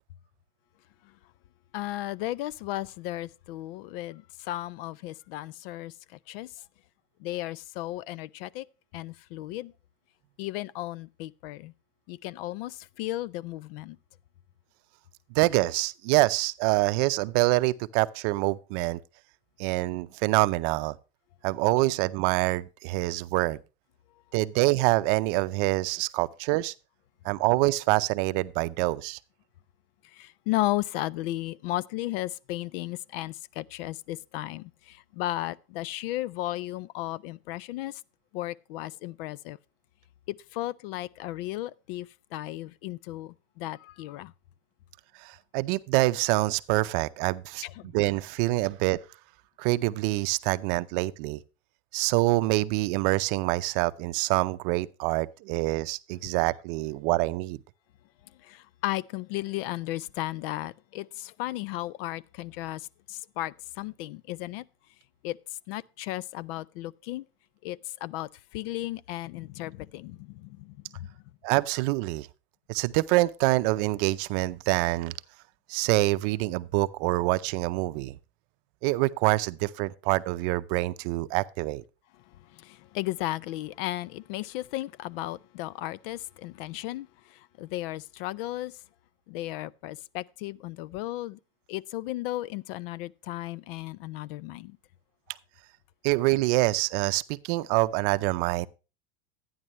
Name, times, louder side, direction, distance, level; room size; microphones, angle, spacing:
voice 1, 1.7-6.5 7.2-8.7 8.9-9.7 10.4-11.7 12.1-14.0 30.1-38.0 38.3-39.6 40.3-44.3 47.6-47.9 58.4-64.6 65.2-65.4 65.7-67.2 67.6-71.1 82.3-88.7 89.3-91.4 91.7-94.8, left 16 dB, 65° left, 0.5 m, -35 dB
voice 2, 15.3-19.0 19.6-21.0 21.4-23.6 24.3-26.7 27.2-29.2 45.2-47.6 47.9-49.0 49.6-51.4 51.9-57.6 71.4-72.3 72.7-75.1 75.7-78.2 78.8-81.8 96.0-98.7, right 20 dB, 55° right, 0.6 m, -26 dB
12.5 x 9.6 x 3.1 m
supercardioid pair, 145°, 31 cm